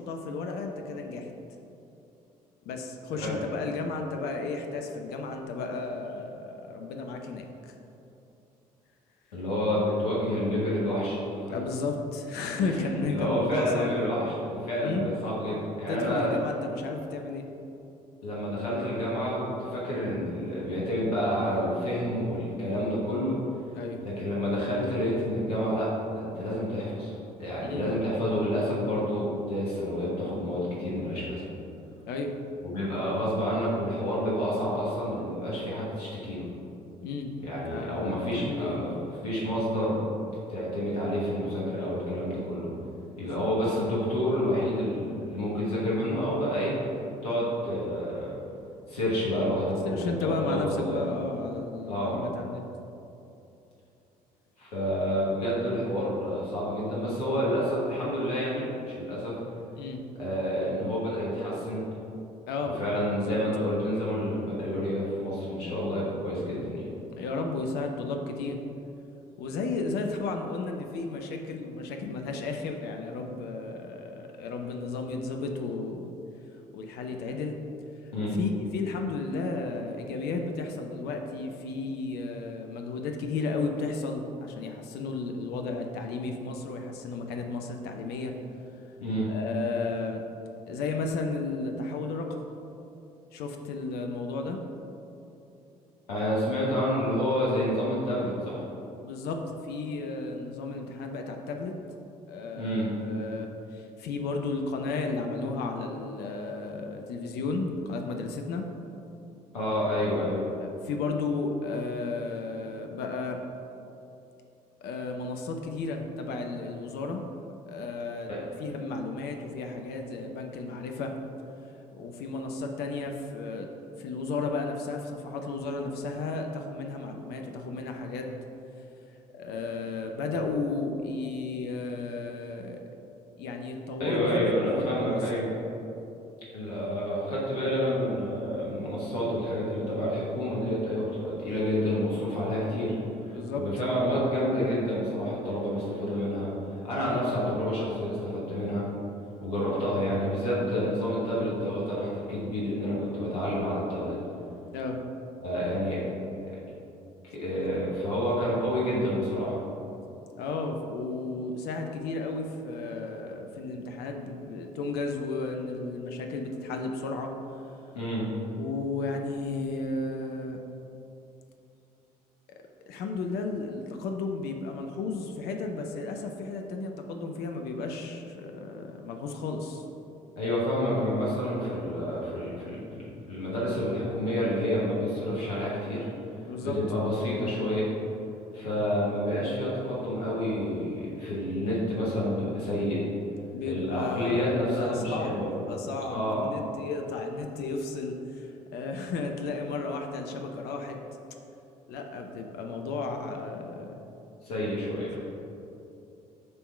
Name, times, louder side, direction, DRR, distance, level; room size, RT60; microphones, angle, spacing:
voice 1, 0.1-1.3 2.7-7.7 11.5-14.2 14.8-15.1 15.9-17.5 23.7-24.0 27.6-27.9 32.1-32.4 37.0-37.3 37.6-38.8 43.2-43.5 49.8-52.6 59.7-60.0 62.5-62.8 63.2-63.4 67.2-68.6 69.4-76.1 76.7-77.6 78.0-88.3 89.3-90.2 90.7-92.4 93.3-94.6 99.0-101.7 102.3-108.7 110.2-110.3 110.6-113.4 114.8-117.2 117.7-118.3 118.6-121.2 121.9-123.7 124.0-128.3 129.3-132.8 133.4-135.2 143.3-143.6 146.9-147.2 154.7-155.0 160.4-167.3 168.6-170.6 172.9-179.8 186.5-186.8 193.5-201.0 201.9-204.0, left 3 dB, 55° left, 4 dB, 0.6 m, -33 dB
voice 2, 9.3-11.5 12.6-16.3 18.2-23.4 24.0-31.4 32.6-36.5 37.4-38.9 39.2-40.0 40.5-42.7 43.2-46.7 47.2-48.3 48.9-51.0 51.9-52.2 54.6-59.4 60.2-61.8 62.6-66.9 78.1-78.4 89.0-89.3 96.1-98.6 102.6-102.9 109.5-110.4 118.3-118.4 134.0-135.5 136.5-142.9 143.2-148.9 149.4-154.2 155.4-156.1 157.3-159.6 167.9-168.3 180.3-186.1 186.6-187.9 188.5-193.0 193.6-195.5 196.1-196.5 204.4-205.2, equal, 75° left, -7 dB, 1.2 m, -29 dB
6.7 x 3.6 x 5.5 m, 2.8 s
figure-of-eight pair, 50°, 20 cm